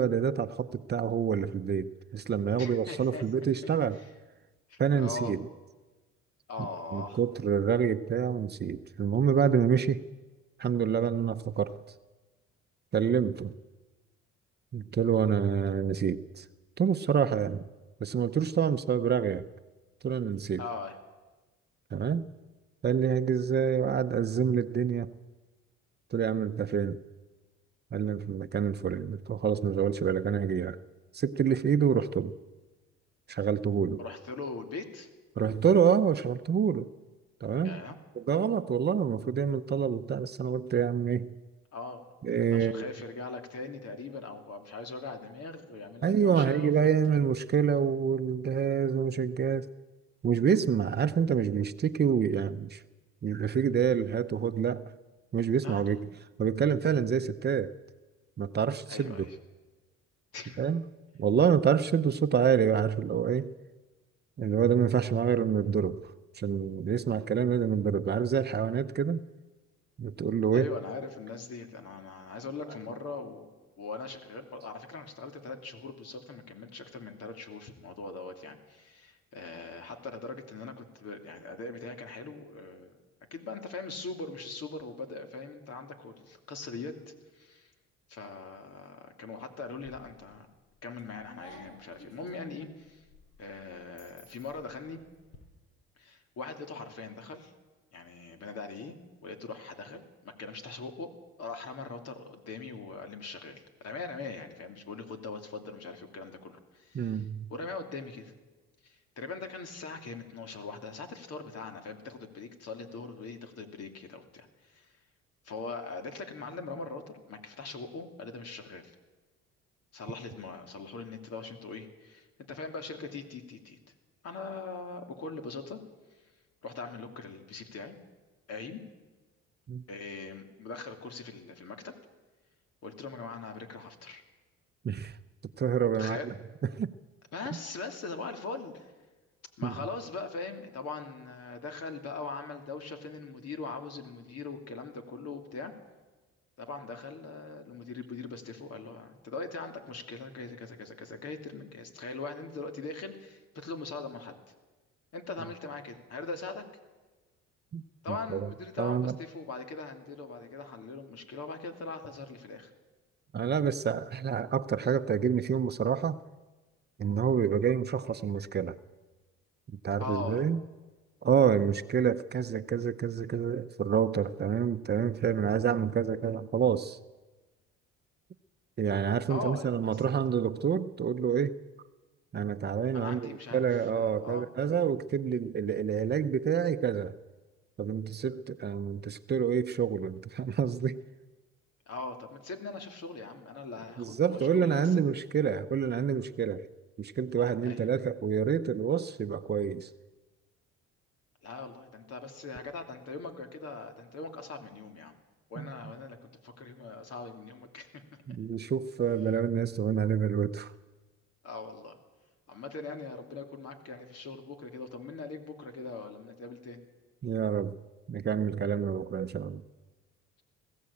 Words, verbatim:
اعدادات على الخط بتاعه هو اللي في البيت، بس لما ياخده يوصله في البيت يشتغل. فانا نسيت اه من اه كتر الرغي بتاعه، نسيت. المهم بعد ما مشي، الحمد لله بقى ان انا افتكرت، كلمته، قلت له انا نسيت. قلت له الصراحه يعني، بس ما قلتلوش طبعا بسبب رغيك، قلت له انا نسيت. اه تمام. قال لي هاجي ازاي، وقعد ازم لي الدنيا. قلت له يا عم انت فين؟ قال لي في المكان الفلاني. قلت له خلاص ما تشغلش بالك، انا هاجي لك. سبت اللي في ايده ورحت له، شغلته له. رحت له البيت. رحت له اه وشغلته له. تمام. يا ده غلط والله، المفروض يعمل طلب وبتاع، بس انا قلت يا عم ايه, اه عشان إيه. خايف يرجع لك تاني تقريبا، او مش عايز وجع دماغ ويعمل لك ايوه دوشه هيجي بقى و... يعمل مشكله، والجهاز ومش الجهاز، ومش بيسمع. عارف انت، مش بيشتكي ويعني مش مش بيبقى فيه جدال هات وخد، لا. مش بيسمع، هو بيك- هو بيتكلم فعلا زي ستات، ما بتعرفش ايوه تسده. ايوه. فاهم والله، ما بتعرفش تسده، صوته عالي بقى، عارف اللي هو ايه، اللي هو ده ما ينفعش معاه غير انه يتضرب، عشان بيسمع الكلام لازم يتضرب، عارف زي الحيوانات كده، بتقول له ايوه ايه. انا عارف الناس دي. انا انا أنا عايز اقول لك في مره و... وانا شغال برضه على فكره، انا اشتغلت ثلاث شهور بالظبط، ما كملتش اكتر من ثلاث شهور في الموضوع دوت يعني. آه، حتى لدرجه ان انا كنت ب... يعني الاداء بتاعي كان حلو. آه، اكيد بقى انت فاهم السوبر مش السوبر، وبدا فاهم انت عندك القصه ديت. فكانوا حتى قالوا لي لا انت كمل معانا، احنا عايزينك مش عارف ايه. المهم يعني ايه، آه، في مره دخلني واحد، لقيته حرفيا دخل، يعني بنادى عليه ولقيته راح دخل ما اتكلمش تحت بقه، راح رمى الراوتر قدامي وقال لي مش شغال. رماه رماه يعني فاهم، مش بيقول لي خد دوت اتفضل مش عارف ايه والكلام ده كله، مم. ورماه قدامي كده. تقريبا ده كان الساعه كام، اتناشر واحده، ساعه الفطار بتاعنا فاهم، بتاخد البريك تصلي الظهر وايه تاخد البريك كده وبتاع. فهو قالت لك المعلم رمى الراوتر ما فتحش بقه، قال لي ده مش شغال. صلح لي دماغي، صلحوا لي النت ده عشان انتوا ايه، انت فاهم بقى شركه تيت تيت تيت تيت. انا بكل بساطه رحت اعمل لوك للبي سي بتاعي، قايم، آه، مدخل الكرسي في ال- في المكتب، وقلت لهم يا جماعه انا بريك راح افطر. بتهرب يا تخيل. معلم. بس بس صباح الفل. ما خلاص بقى فاهم طبعا. آه، دخل بقى وعمل دوشه فين المدير وعاوز المدير والكلام ده كله وبتاع. طبعا دخل آه، المدير المدير بستيفو قال له انت دلوقتي عندك مشكله جاي كذا كذا كذا، جاي ترمي الجهاز. تخيل واحد انت دلوقتي داخل بتطلب مساعده من حد، انت اتعاملت معاه كده هيرضى يساعدك؟ طبعا المدير طبعا طبعا لا. بستيفه، وبعد كده هندله، وبعد كده حلله المشكله، وبعد كده طلع اعتذر لي في الاخر. أنا لا، بس احنا اكتر حاجه بتعجبني فيهم بصراحه، ان هو بيبقى جاي مشخص المشكله. انت عارف اه ازاي؟ اه المشكله في كذا كذا كذا كذا في الراوتر، تمام تمام فعلا، انا عايز اعمل كذا كذا خلاص. يعني عارف انت اه مثلا لما الناس تروح عند دي. دكتور تقول له ايه، انا تعبان انا وعندي عندي مش مشكله عارف اه كذا اه كذا، واكتب لي ال- ال- العلاج بتاعي كذا. طب انت سبت يعني انت سبت له ايه في شغله؟ انت فاهم قصدي؟ اه طب ما تسيبني انا اشوف شغلي يا عم، انا اللي هاخد بالظبط، قول له انا مشواري عندي بس. مشكله، قول له انا عندي مشكله، مشكلتي واحد اتنين ايوه. تلاته، ويا ريت الوصف يبقى كويس. لا والله ده انت بس يا جدع، ده انت يومك كده، ده انت يومك اصعب من يوم يا عم. وانا وانا اللي كنت بفكر يوم اصعب من يومك. يشوف بلاوي الناس تهون علينا الوقت. اه والله. عامة يعني يا ربنا يكون معاك يعني في الشغل بكره كده، وطمنا عليك بكره كده لما نتقابل تاني. يا رب نكمل كلامنا بكره ان شاء الله.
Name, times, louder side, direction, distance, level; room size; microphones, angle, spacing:
voice 1, 0.0-4.0 4.8-5.4 6.6-10.0 10.6-11.8 12.9-13.5 14.7-16.4 16.8-17.6 18.0-19.5 20.0-20.6 21.9-22.3 22.8-25.1 26.1-27.0 27.9-30.8 31.1-32.3 33.3-34.0 35.4-36.9 37.4-37.8 38.2-41.3 42.2-42.9 46.0-49.7 50.2-52.8 53.2-54.9 55.3-56.1 56.4-57.8 58.4-59.3 60.6-60.8 61.2-63.5 64.4-69.2 70.0-70.7 106.9-107.5 129.7-129.8 134.8-135.2 135.6-136.3 136.7-136.9 139.6-139.7 157.7-157.8 158.3-158.5 158.8-159.2 163.3-166.2 167.0-168.8 169.8-170.6 171.2-177.0 178.8-181.6 182.3-187.1 187.8-191.0 194.0-196.7 197.0-199.9 205.6-205.7 208.3-210.7 217.2-217.8 218.1-219.6, right 7 dB, 35° right, 0.8 m, -27 dB
voice 2, 2.6-3.2 3.6-4.1 4.7-5.4 6.5-7.2 20.6-21.0 34.0-35.1 37.6-38.0 41.7-42.1 42.5-46.7 55.6-56.0 58.9-59.4 60.3-60.6 70.5-73.5 73.8-83.0 83.3-87.7 88.1-90.5 90.8-93.1 93.4-95.0 96.0-97.5 97.9-99.0 99.2-101.1 101.4-108.3 108.8-114.9 115.4-118.9 119.9-123.8 124.2-125.8 126.6-128.0 128.5-128.8 129.9-131.9 132.8-134.2 136.0-136.3 137.3-138.9 139.6-145.7 146.6-154.4 155.1-156.6 158.0-162.7 170.0-170.5 179.3-180.0 182.9-183.7 183.9-184.5 191.9-195.0 197.6-197.9 201.4-205.1 205.5-208.0 211.4-212.0 212.5-216.8, left 4 dB, 60° left, 2.9 m, -41 dB
sound 1, 89.8-90.3 90.7-95.4, left 2 dB, 80° left, 6.6 m, -54 dB
20.5 x 15.0 x 8.6 m
cardioid pair, 95°, 29 cm